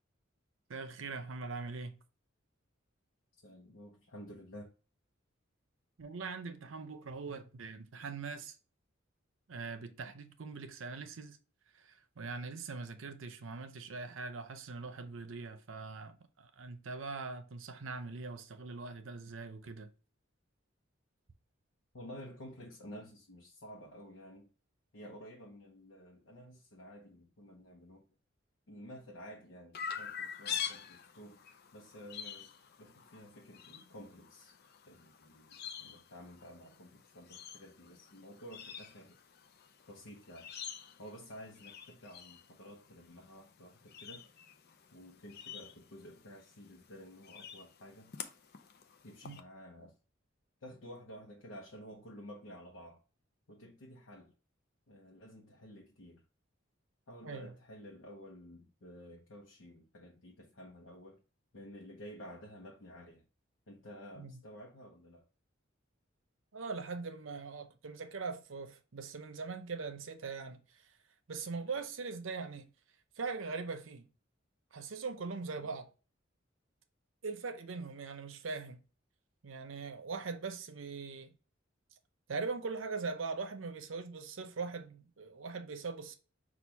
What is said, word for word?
مساء الخير يا محمد، عامل ايه؟ مساء النور، الحمد لله. والله عندي امتحان بكره، هو امتحان ماس. آه بالتحديد كومبلكس اناليسيز. ويعني لسه ما ذاكرتش وما عملتش اي حاجه، وحاسس ان الواحد بيضيع. فانت بقى تنصحني اعمل ايه واستغل الوقت ده ازاي وكده؟ والله الكومبلكس اناليسيس مش صعبة أوي يعني. هي قريبة من الاناليسيس العادي اللي كنا بنعمله، الماث العادي يعني كالكولس واحد كالكولس اتنين. بس هي بس بس فيها فكرة الكومبلكس، التعامل بقى مع كومبلكس الحاجات دي. بس الموضوع في الآخر بسيط يعني. هو بس عايز إنك ترجع على المحاضرات تلمها واحدة واحدة كده، وتمشي بقى في الجزء بتاع السيريز ده لأن هو أطول حاجة. تمشي معاه، تاخده واحدة واحدة كده عشان هو كله مبني على بعض، وتبتدي حل. آه، لازم تحل كتير. حاول بقى ايوه. تحل الأول بكوشي والحاجات دي تفهمها الأول، لأن اللي جاي بعدها مبني عليها. أنت مستوعبها ولا لأ؟ اه لحد ما اه كنت مذاكرها في في- بس من زمان كده نسيتها يعني. بس موضوع السيريز ده يعني في حاجة غريبة فيه، حاسسهم كلهم زي بعض. ايه الفرق بينهم؟ يعني مش فاهم. يعني واحد بس بي تقريبا كل حاجة زي بعض، واحد ما بيساويش بالصفر، واحد واحد بيساوي بالصفر.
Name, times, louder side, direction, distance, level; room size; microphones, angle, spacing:
voice 1, 0.7-2.0 6.0-8.6 9.5-11.4 11.7-19.9 49.2-49.4 57.2-57.5 64.2-64.4 66.5-70.9 71.3-72.7 73.2-74.1 74.7-75.9 77.2-78.8 79.4-81.4 82.3-86.2, right 4 dB, 80° right, 0.6 m, -41 dB
voice 2, 3.4-4.7 21.9-24.5 24.9-28.0 28.7-31.4 31.7-32.5 32.8-34.6 34.9-39.2 39.9-40.5 41.0-44.3 44.9-48.2 49.0-50.0 50.6-53.0 53.5-54.3 54.9-56.3 57.1-61.2 61.5-63.3 63.7-65.3 75.6-75.7, equal, 80° left, 0.8 m, -52 dB
Chirp tweet, 29.7-49.4, left 8 dB, 55° left, 0.5 m, -47 dB
6.0 x 2.4 x 3.4 m
head